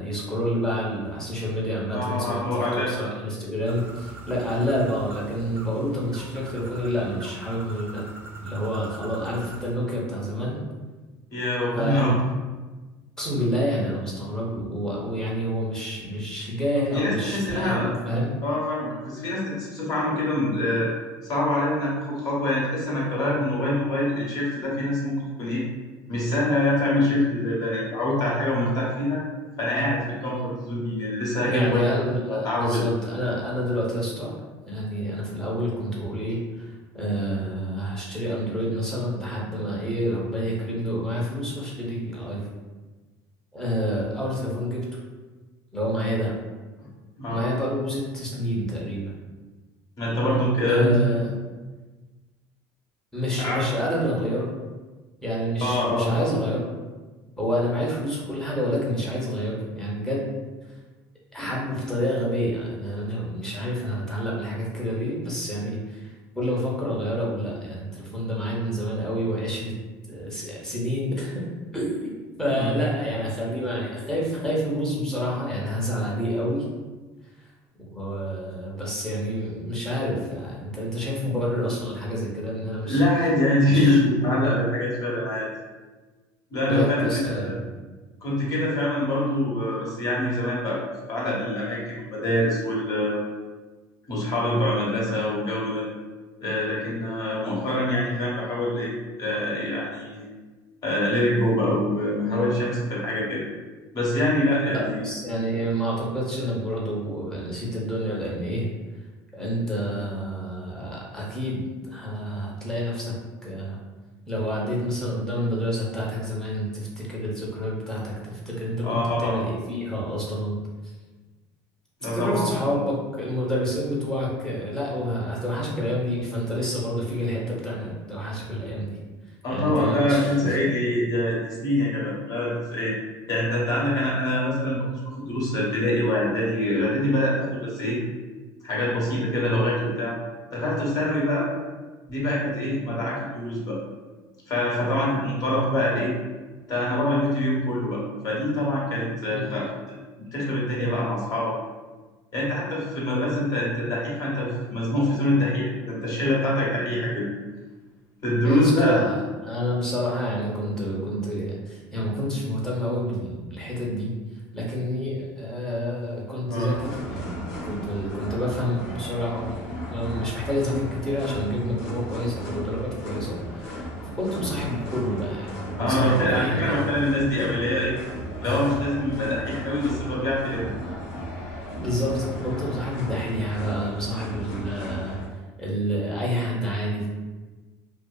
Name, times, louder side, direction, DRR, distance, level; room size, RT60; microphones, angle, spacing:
voice 1, 0.0-8.1 8.4-10.6 11.7-12.1 13.2-18.3 31.5-34.4 34.7-42.5 43.5-44.9 45.7-46.3 47.3-49.1 50.6-51.3 53.1-54.5 55.2-56.7 57.4-60.3 61.3-69.7 70.1-71.4 71.7-72.1 72.4-76.7 77.9-83.0 83.6-84.0 86.7-87.7 104.7-108.7 109.3-113.8 114.3-120.6 122.1-129.0 129.5-130.6 149.3-149.5 158.4-164.1 164.5-173.9 174.2-176.9 178.4-178.8 181.8-185.2 185.6-187.1, equal, 5° left, -5 dB, 0.8 m, -28 dB
voice 2, 1.9-2.9 11.3-12.2 16.9-17.9 18.4-20.9 21.2-25.6 26.1-29.2 29.6-31.8 32.3-32.8 47.2-47.4 50.0-51.0 53.4-53.6 55.6-56.3 72.5-72.7 82.8-85.5 86.5-87.6 88.2-90.8 91.1-93.2 94.1-95.9 96.4-98.9 99.2-100.3 100.8-103.4 103.9-105.0 118.8-119.4 122.0-122.5 122.7-122.8 129.4-132.9 133.3-138.0 138.6-140.2 140.5-141.5 142.1-143.8 144.5-146.1 146.7-149.7 150.3-151.5 152.3-157.3 158.2-159.0 166.5-166.7 175.8-177.9 178.4-180.7, left 1 dB, 45° left, -4 dB, 0.9 m, -24 dB
Bird, 3.7-9.8, right 2 dB, 25° right, 0.3 m, -43 dB
sound 1, 166.7-185.3, equal, 85° left, 0.7 m, -36 dB
2.5 x 2.3 x 2.2 m, 1.3 s
supercardioid pair, 100°, 8 cm